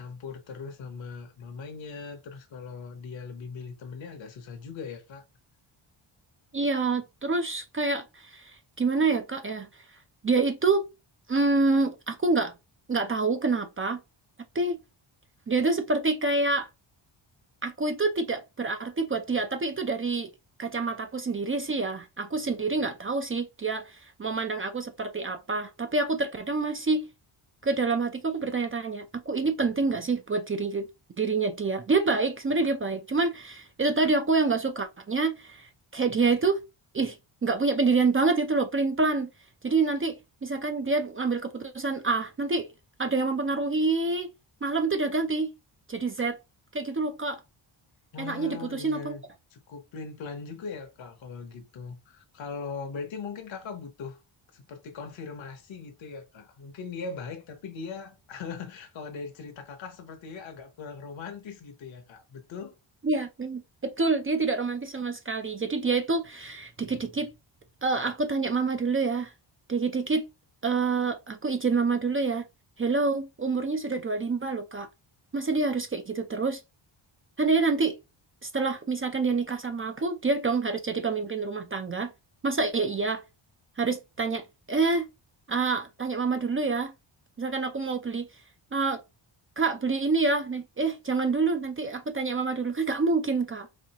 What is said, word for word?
campur terus sama mamanya, terus kalau dia lebih milih temennya agak susah juga ya, Kak. Iya, terus kayak gimana ya Kak ya? Dia itu mm, aku nggak nggak tahu kenapa, tapi dia itu seperti kayak aku itu tidak berarti buat dia, tapi itu dari kacamataku sendiri sih ya. Aku sendiri nggak tahu sih dia memandang aku seperti apa. Tapi aku terkadang masih ke dalam hatiku aku bertanya-tanya, aku ini penting nggak sih buat diri dirinya dia? Dia baik, sebenarnya dia baik. Cuman itu tadi aku yang nggak sukanya, kayak dia itu, ih nggak punya pendirian banget itu loh, pelin-pelan. Jadi nanti misalkan dia ngambil keputusan A, nanti ada yang mempengaruhi, malam itu udah ganti jadi Z, kayak gitu loh Kak. Enaknya Wah, diputusin iya, apa enggak? cukup pelin-pelan juga ya, Kak, kalau gitu. Kalau berarti mungkin Kakak butuh seperti konfirmasi gitu ya, Kak. Mungkin dia baik, tapi dia kalau dari cerita Kakak sepertinya agak kurang romantis gitu ya, Kak. Betul? Iya, mm, betul. Dia tidak romantis sama sekali. Jadi dia itu dikit-dikit, eh, aku tanya mama dulu ya. Dikit-dikit, eh, aku izin mama dulu ya. Hello, umurnya sudah dua puluh lima loh, Kak. Masa dia harus kayak gitu terus? Kan dia nanti setelah misalkan dia nikah sama aku, dia dong harus jadi pemimpin rumah tangga. Masa iya iya harus tanya, eh, ah, tanya mama dulu ya. Misalkan aku mau beli, "Ah, Kak beli ini ya, nih, eh jangan dulu, nanti aku tanya mama dulu kan gak mungkin Kak.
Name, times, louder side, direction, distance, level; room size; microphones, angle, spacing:
voice 1, 0.0-5.2 48.1-49.2 49.5-54.2 54.5-62.7, left 5 dB, 65° left, 1.0 m, -40 dB
voice 2, 6.5-8.5 8.8-9.7 10.2-10.8 11.3-12.5 12.9-14.0 14.5-14.8 15.5-16.7 17.6-20.3 20.6-27.1 27.6-30.9 31.2-36.6 36.9-37.2 37.4-39.3 39.6-42.7 43.0-44.3 44.6-45.5 45.9-46.4 46.7-47.4 48.2-49.1 63.0-67.3 67.8-69.3 69.7-70.3 70.6-72.5 72.8-74.9 75.3-76.6 77.4-78.0 78.4-82.1 82.4-83.2 83.8-85.1 85.5-86.9 87.4-88.3 88.7-89.0 89.6-93.7, right 3 dB, 25° right, 0.5 m, -27 dB
4.2 x 2.6 x 2.8 m
cardioid pair, 105°, 50 cm